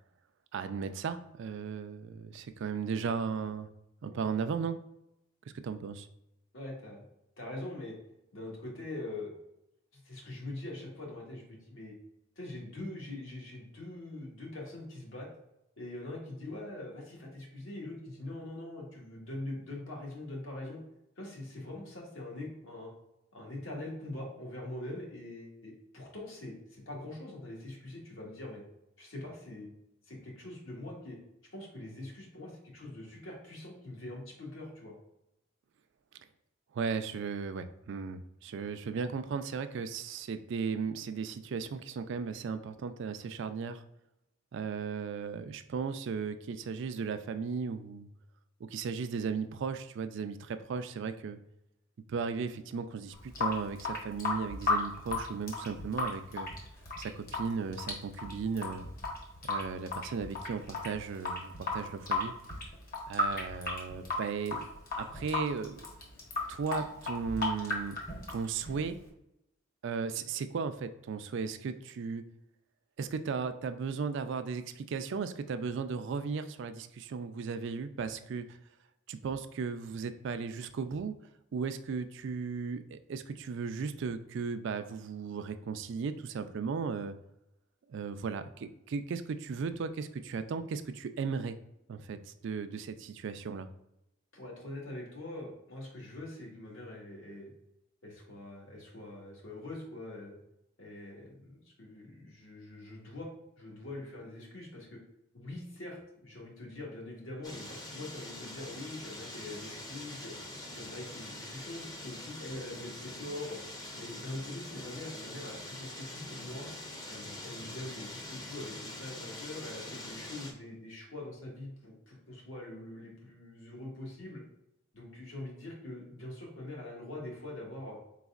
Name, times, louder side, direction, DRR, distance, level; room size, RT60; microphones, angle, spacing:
voice 1, 0.5-3.7 4.0-4.8 5.6-6.1 36.7-43.8 44.5-48.1 48.6-51.4 52.1-56.5 57.0-58.9 59.4-62.3 63.1-64.7 64.9-65.8 66.5-67.9 68.3-69.0 69.8-72.2 73.0-78.6 79.1-81.1 81.5-87.1 87.9-91.6 91.9-92.2 92.4-93.7, right 5 dB, 60° right, 10 dB, 0.3 m, -36 dB
voice 2, 6.5-7.0 7.4-7.9 8.3-9.3 10.0-11.9 12.4-15.3 15.8-20.8 21.2-22.9 23.3-28.6 29.0-29.7 30.1-31.2 31.5-34.9 94.3-97.5 98.0-100.4 100.8-105.0 105.3-110.3 110.7-113.6 113.9-116.7 117.0-124.4 124.9-128.0, left 2 dB, 75° left, -2 dB, 1.5 m, -43 dB
Water tap faucet / Sink (filling or washing) / Drip, 53.1-69.1, left 2 dB, 45° left, 1.1 m, -35 dB
sound 1, 107.4-120.5, left 1 dB, 20° left, 0.6 m, -44 dB
4.2 x 4.0 x 2.4 m, 0.84 s
head